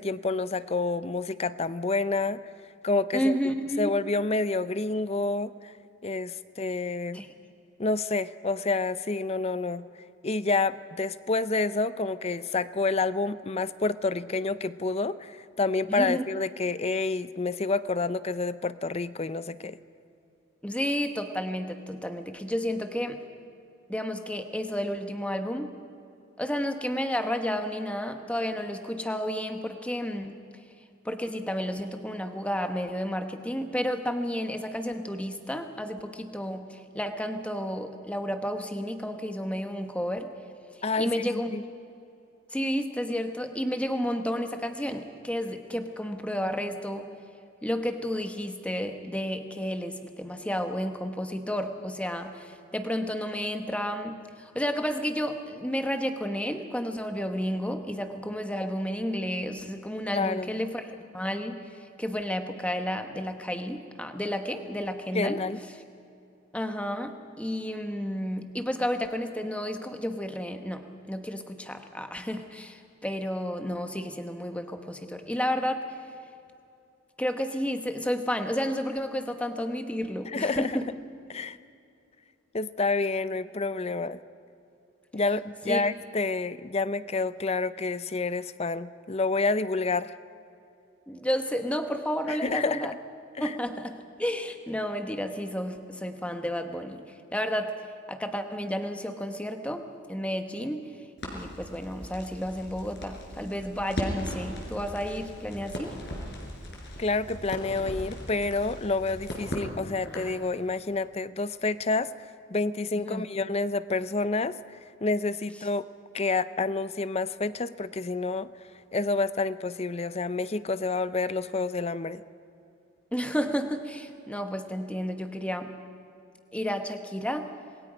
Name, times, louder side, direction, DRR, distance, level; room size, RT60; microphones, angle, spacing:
voice 1, 0.0-2.4 2.8-3.4 3.8-5.7 6.0-7.2 7.8-9.9 10.2-19.8 40.8-41.6 60.1-60.5 65.1-65.6 80.3-80.9 81.3-81.6 82.5-84.2 85.1-90.2 92.3-92.9 93.4-93.5 107.0-115.9 116.1-118.5 118.9-122.2, left 3 dB, 30° left, 15 dB, 0.5 m, -28 dB
voice 2, 3.1-3.9 7.1-7.3 15.9-16.2 20.6-23.2 23.9-25.7 26.4-30.4 31.0-40.3 41.0-41.5 42.5-47.1 47.6-65.4 66.5-75.9 77.2-80.8 85.7-85.8 91.1-93.0 93.4-97.7 98.1-100.8 101.3-106.0 113.0-113.2 123.1-125.7 126.5-127.5, equal, 5° left, 6 dB, 1.1 m, -31 dB
Crackle, 101.2-110.4, equal, 50° left, 4.5 m, -38 dB
27.5 x 21.5 x 5.1 m, 2.7 s
head